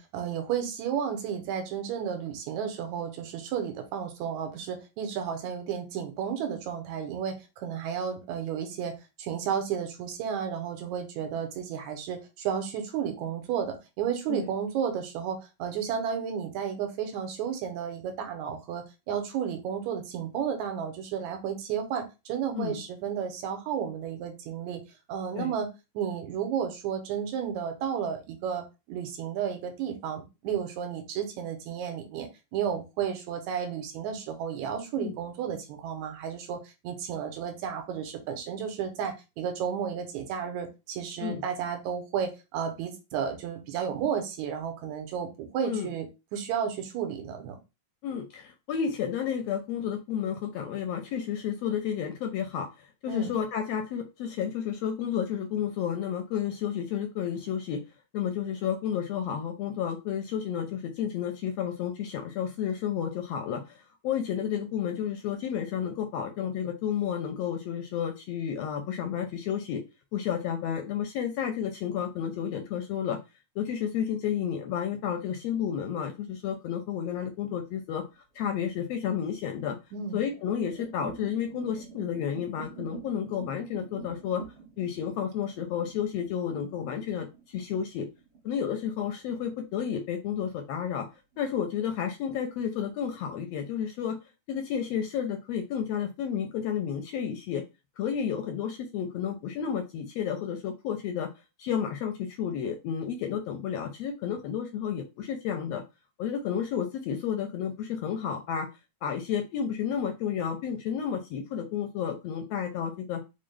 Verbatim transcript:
呃，也会希望自己在真正的旅行的时候，就是彻底的放松，而不是一直好像有点紧绷着的状态。因为可能还要呃有一些群消息的出现啊，然后就会觉得自己还是需要去处理工作的。因为处理工作的时候，呃，就相当于你在一个非常休闲的一个大脑和要处理工作的紧绷的大脑，就是来回切换，真的会嗯，十分的消耗我们的一个精力。呃，那对，么你如果说真正的到了一个旅行的一个地方，例如说你之前的经验里面，你有会说在旅行的时候也要处理嗯。工作的情况吗？还是说你请了这个假，或者是本身就是在一个周末、一个节假日，其实嗯大家都会呃彼此的就是比较有默契，然后可能就不会嗯去不需要去处理了呢？嗯，我以前的那个工作的部门和岗位吧，确实是做的这点特别好。就是嗯说大家之之前就是说工作就是工作，那么个人休息就是个人休息。那么就是说工作时候好好工作，个人休息呢，就是尽情的去放松，去享受私人生活就好了。我以前的这个部门就是说基本上能够保证这个周末能够就是说去，呃，不上班去休息，不需要加班。那么现在这个情况可能就有点特殊了。尤其是最近这一年吧，因为到了这个新部门嘛，就是说可能和我原来的工作职责差别是非常明显的，所嗯以可能也是导致因为工作性质的原因吧，可能不能够完全的做到说旅行放松的时候休息就能够完全的去休息。可能有的时候是会不得已被工作所打扰，但是我觉得还是应该可以做得更好一点，就是说这个界限设的可以更加的分明、更加的明确一些。可以有很多事情可能不是那么急切的，或者说迫切的需要马上去处理，嗯，一点都等不了。其实可能很多时候也不是这样的，我觉得可能是我自己做的可能不是很好吧，把一些并不是那么重要、并不是那么急迫的工作，可能带到这个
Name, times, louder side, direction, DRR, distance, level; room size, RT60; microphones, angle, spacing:
voice 1, 0.0-24.8 25.1-25.7 26.0-47.6 53.1-53.3 79.9-80.2, right 8 dB, 80° right, 6 dB, 2.0 m, -32 dB
voice 2, 48.0-57.8 58.1-69.8 70.1-73.2 73.6-78.0 78.3-79.8 80.1-84.4 84.8-88.1 88.4-91.1 91.4-94.2 94.5-97.6 98.0-101.3 101.6-105.8 106.2-108.7 109.0-113.2, left 8 dB, 80° left, 4 dB, 1.5 m, -31 dB
sound 1, 77.1-78.1 78.7-79.1 79.9-91.0 91.3-91.8 92.2-92.3 92.7-93.4, right 5 dB, 65° right, 1.5 m, -47 dB
4.8 x 2.1 x 3.2 m, 0.27 s
omnidirectional pair, 3.3 m